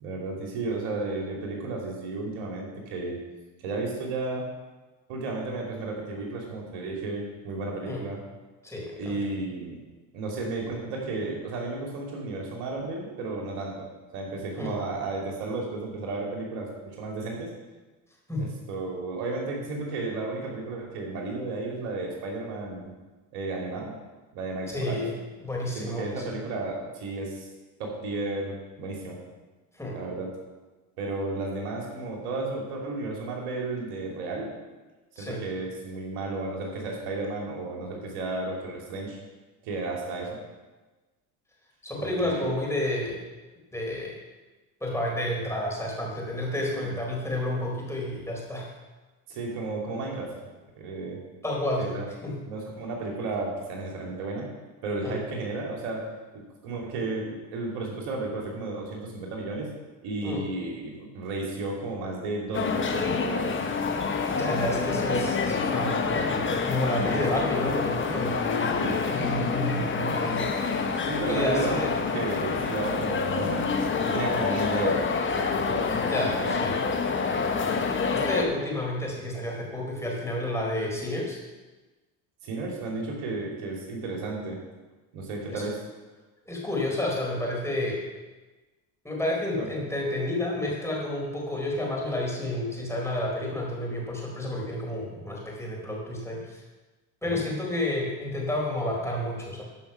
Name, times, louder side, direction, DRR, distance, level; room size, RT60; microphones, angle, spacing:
voice 1, 0.0-3.2 3.6-4.4 5.1-8.2 9.0-9.8 10.1-13.8 14.1-17.5 18.4-22.9 23.3-23.9 24.3-25.0 25.7-27.5 27.8-29.2 29.9-30.3 31.0-34.5 35.2-39.2 39.6-40.4 42.0-42.5 46.7-47.0 49.3-50.3 50.8-51.2 51.8-52.1 52.4-54.6 54.8-56.0 56.3-59.8 60.0-63.6 64.7-65.3 66.9-67.3 67.6-67.7 68.7-69.0 71.0-73.7 74.0-75.0 75.4-76.6 82.4-84.6 85.1-85.8 89.6-89.7 97.2-97.4, right 3 dB, 65° right, -1 dB, 2.9 m, -33 dB
voice 2, 8.6-9.2 14.6-14.7 18.3-18.5 24.7-25.1 25.4-26.4 29.7-30.0 35.2-35.4 41.8-43.2 43.7-44.2 44.8-48.7 51.4-52.4 55.0-55.2 60.2-60.4 64.3-68.8 69.1-70.6 71.3-71.9 75.6-75.7 76.0-76.8 77.3-81.4 85.5-85.6 86.5-88.0 89.0-96.6 97.2-99.6, left 1 dB, 5° left, -3 dB, 4.2 m, -30 dB
sound 1, 62.5-78.4, left 5 dB, 30° left, 1.4 m, -27 dB
13.5 x 5.7 x 5.7 m, 1.2 s
hypercardioid pair, 80°, 43 cm